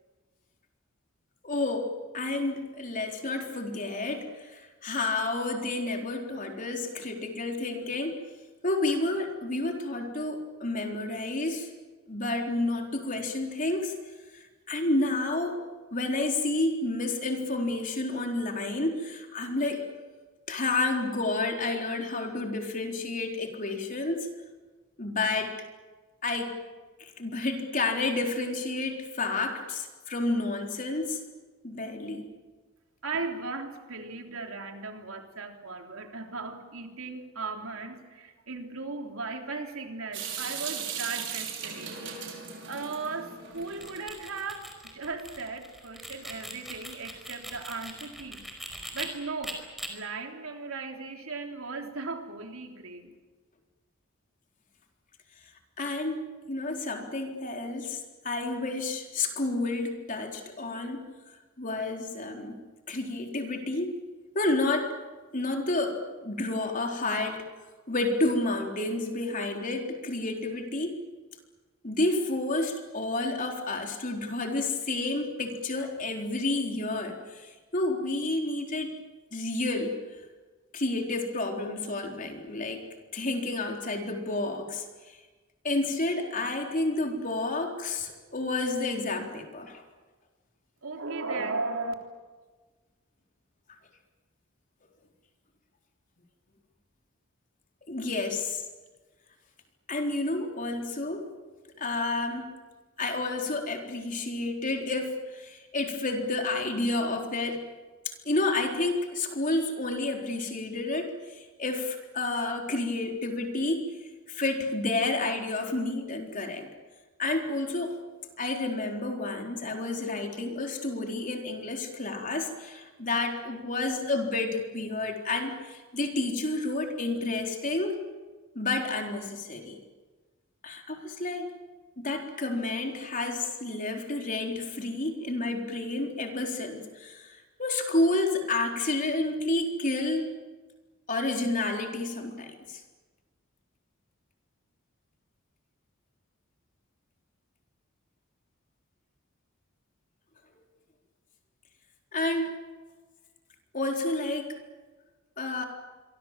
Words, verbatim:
Oh, and let's not forget how they never taught us critical thinking. Oh, we were we were taught to memorize, but not to question things. And now, when I see misinformation online, I'm like, thank God I learned how to differentiate equations. But I but can I differentiate facts from nonsense? Barely. I once believed a random WhatsApp forward about eating almonds improve Wi-Fi signal. I was that desperate. Uh, school couldn't have just said question everything except the answer key. But no, blind memorization was the holy grail. And you know, something else I wish school touched on was um, creativity. No, not not the draw a heart with two mountains behind it. Creativity. They forced all of us to draw the same picture every year. No, we needed real creative problem solving, like thinking outside the box. Instead, I think the box was the exam paper. Okay then. Yes, and you know, also, um, I also appreciated if it fit the idea of their. You know, I think schools only appreciated it if uh, creativity fit their idea of neat and correct. And also, I remember once I was writing a story in English class that was a bit weird, and the teacher wrote interesting but unnecessary. I was like, that comment has lived rent free in my brain ever since. You know, schools accidentally kill originality sometimes. And also, like, uh,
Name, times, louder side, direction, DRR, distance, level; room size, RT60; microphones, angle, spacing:
voice 1, 1.4-8.2 8.6-11.7 12.1-13.9 14.3-15.6 15.9-19.9 20.5-24.3 25.0-25.5 26.2-26.6 27.0-31.2 31.6-32.3 55.8-58.0 58.2-61.1 61.6-62.6 62.9-63.9 64.3-64.9 65.3-67.5 67.9-71.0 71.8-79.0 79.3-80.0 80.7-82.8 83.1-85.2 85.6-89.8 97.9-98.6 99.9-101.3 101.8-102.5 103.0-107.6 108.1-113.9 114.3-116.7 117.2-117.9 118.4-128.0 128.5-129.8 130.6-131.5 132.0-140.3 141.1-142.8 152.1-152.5 153.7-154.5 155.4-155.6, left 2 dB, 40° left, 2 dB, 4.0 m, -30 dB
voice 2, 33.0-42.0 42.6-48.5 48.9-53.1 90.8-91.9, right 3 dB, 85° right, 4 dB, 3.6 m, -37 dB
Water tap faucet / Sink (filling or washing) / Drip, 40.1-44.2, right 7 dB, 60° right, 6.0 m, -37 dB
sound 1, 43.6-49.1 49.4-49.9, equal, ahead, 4.9 m, -41 dB
27.5 x 24.0 x 7.5 m, 1.3 s
head